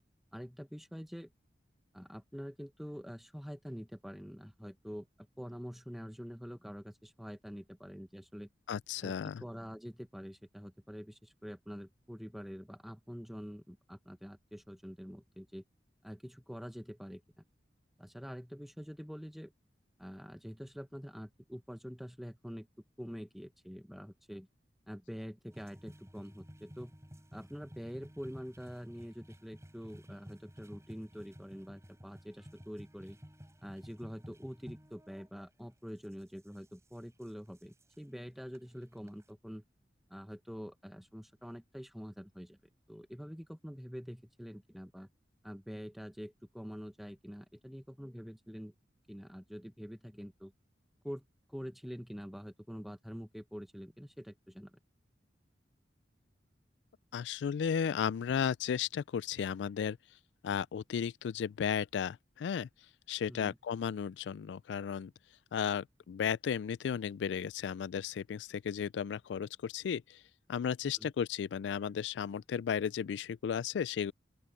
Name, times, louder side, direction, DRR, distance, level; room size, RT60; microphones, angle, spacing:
voice 1, 0.3-1.3 1.9-5.1 5.4-8.5 9.0-15.6 16.0-17.2 18.0-19.5 20.0-22.7 23.0-24.5 24.9-26.9 27.3-33.2 33.6-39.6 40.1-42.6 42.9-45.1 45.4-48.7 49.1-50.5 51.0-54.8 63.3-63.6 70.8-71.1, equal, ahead, 1.1 m, -46 dB
voice 2, 8.7-9.4 57.1-60.0 60.4-62.7 63.1-65.1 65.5-70.2 70.5-74.1, left 7 dB, 80° left, 0.3 m, -34 dB
sound 1, 25.5-35.3 36.0-37.9 38.5-38.6 38.8-39.2, equal, 15° right, 7.1 m, -54 dB
open air
head